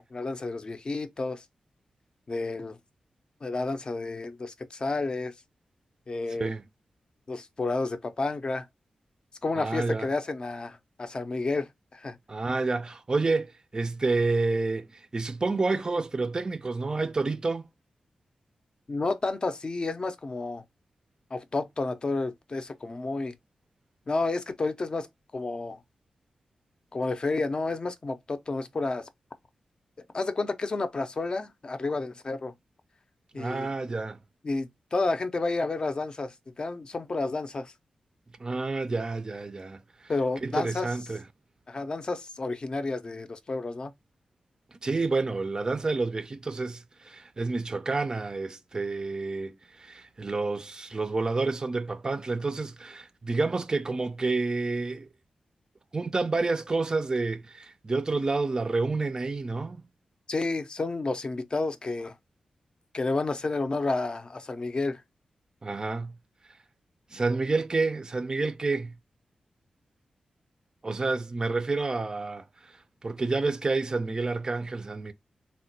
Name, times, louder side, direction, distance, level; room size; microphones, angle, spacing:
voice 1, 0.0-1.4 2.3-2.8 3.4-5.3 6.1-6.5 7.3-8.7 9.4-12.2 18.9-20.6 21.3-23.3 24.1-25.1 25.3-25.8 26.9-29.1 30.1-32.5 33.3-33.7 34.4-37.7 40.1-40.9 41.7-43.9 60.3-62.1 62.9-65.0, left 3 dB, 40° left, 0.5 m, -30 dB
voice 2, 9.6-10.1 12.3-17.7 33.3-34.2 38.4-40.1 40.4-41.2 44.8-55.1 55.9-59.8 65.6-66.2 67.1-68.9 70.8-75.1, right 3 dB, 30° right, 0.4 m, -29 dB
3.5 x 2.1 x 2.6 m
wide cardioid pair, 95°, 2 cm